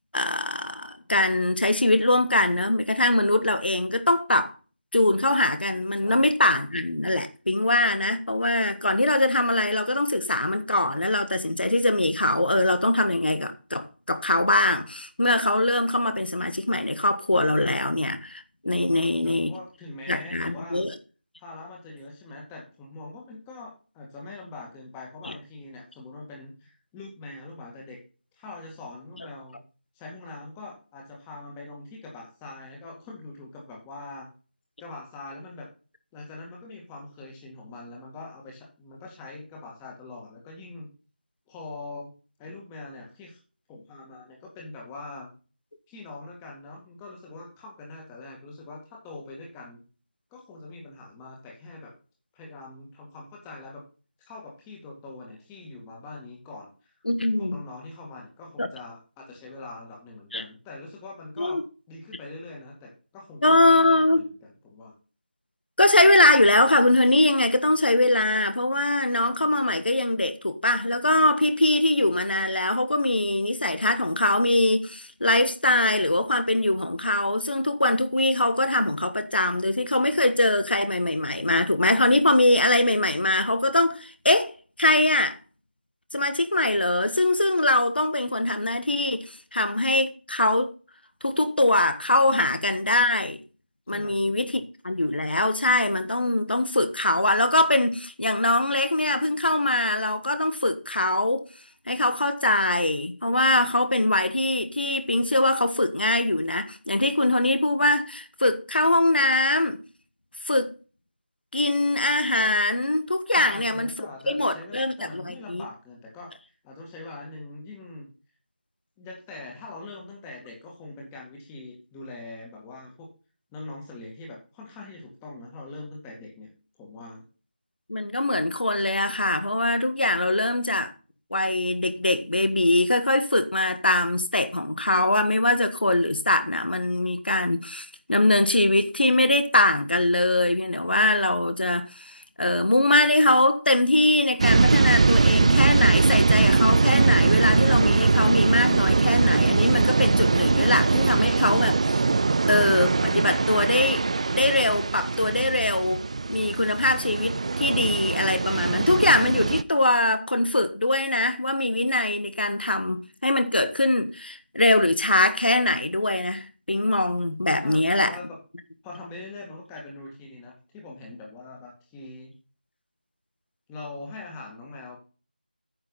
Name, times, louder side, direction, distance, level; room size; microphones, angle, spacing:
voice 1, 0.1-4.5 4.9-19.5 20.1-20.9 25.2-25.3 57.0-57.6 58.6-58.7 60.3-60.4 61.4-61.6 63.4-64.2 65.8-84.5 84.8-85.4 86.1-90.7 91.2-93.4 93.9-101.4 101.9-109.8 110.5-110.8 111.5-113.9 114.3-115.6 127.9-130.9 131.3-152.0 152.5-154.0 154.3-156.0 156.3-168.1, left 1 dB, 70° left, 1.4 m, -22 dB
voice 2, 18.9-20.8 21.4-28.0 28.4-29.6 30.0-34.3 34.8-35.7 36.1-40.9 41.5-42.1 42.4-43.4 43.7-45.3 45.9-49.8 50.3-51.9 52.3-53.8 54.3-56.9 57.4-61.6 61.9-64.9 92.3-92.4 93.9-94.4 113.3-116.3 116.6-118.1 119.0-123.1 123.5-127.2 167.6-168.4 168.8-172.3 173.7-175.0, left 2 dB, 10° left, 2.0 m, -42 dB
sound 1, 144.4-159.6, right 3 dB, 35° right, 0.4 m, -21 dB
9.5 x 7.4 x 4.1 m
figure-of-eight pair, 165°, 5 cm